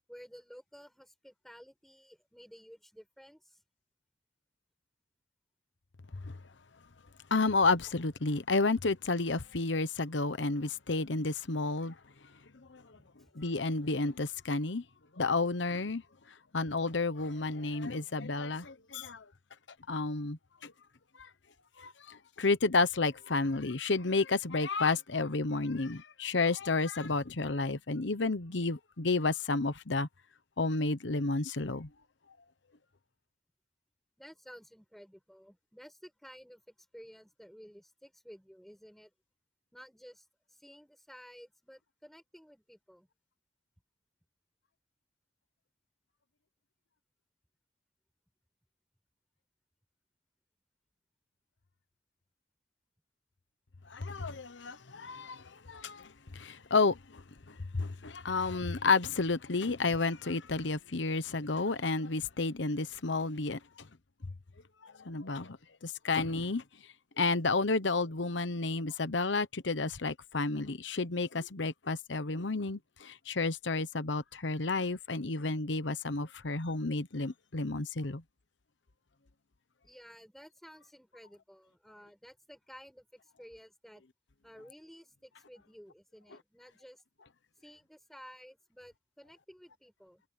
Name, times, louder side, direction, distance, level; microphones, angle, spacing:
voice 1, 0.1-3.6 12.9-13.3 34.2-39.1 39.7-43.1 79.8-84.0 84.4-87.0 87.6-90.2, equal, ahead, 7.9 m, -54 dB
voice 2, 7.3-11.9 12.5-13.0 13.3-14.8 15.2-16.0 16.5-19.2 19.9-20.7 21.2-21.3 21.8-30.1 30.6-31.9 53.9-57.2 57.5-63.9 64.8-66.6 67.2-78.2, left 3 dB, 80° left, 1.1 m, -31 dB
head